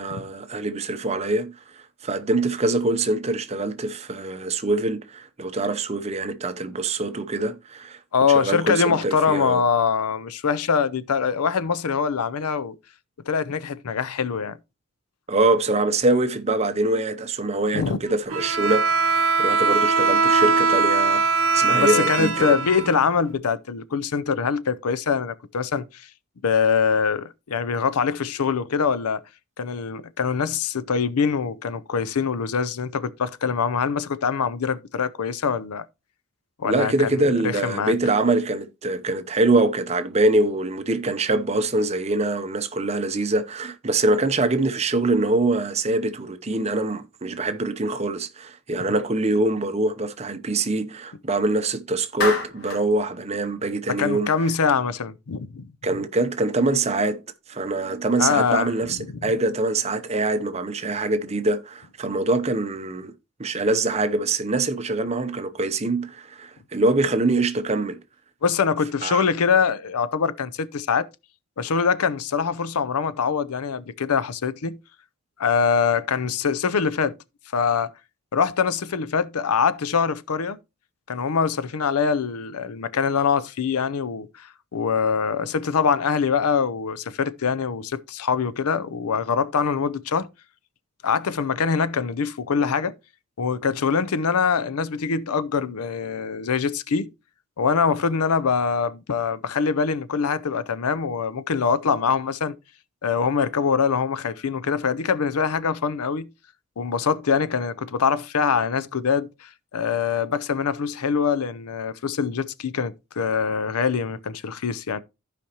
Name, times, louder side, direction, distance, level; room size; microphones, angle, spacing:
voice 1, 0.0-8.0 8.3-9.6 15.3-19.0 19.4-21.2 21.5-22.6 36.6-54.3 55.8-57.2 57.5-63.1 63.4-68.0 69.0-69.2, right 2 dB, 30° right, 0.7 m, -24 dB
voice 2, 8.1-12.8 13.3-14.6 17.7-18.0 21.7-26.1 26.4-29.2 29.6-35.9 36.6-37.9 53.9-55.7 58.2-59.3 68.4-71.1 71.6-74.8 75.4-77.2 77.5-77.9 78.3-80.6 81.1-90.3 91.0-92.9 93.4-97.1 97.6-102.5 103.0-106.3 106.8-115.0, left 6 dB, 90° left, 0.6 m, -23 dB
Bowed string instrument, 18.3-23.3, right 4 dB, 65° right, 0.8 m, -21 dB
Clapping, 52.2-52.9, left 3 dB, 45° left, 1.7 m, -26 dB
14.5 x 5.0 x 2.9 m
head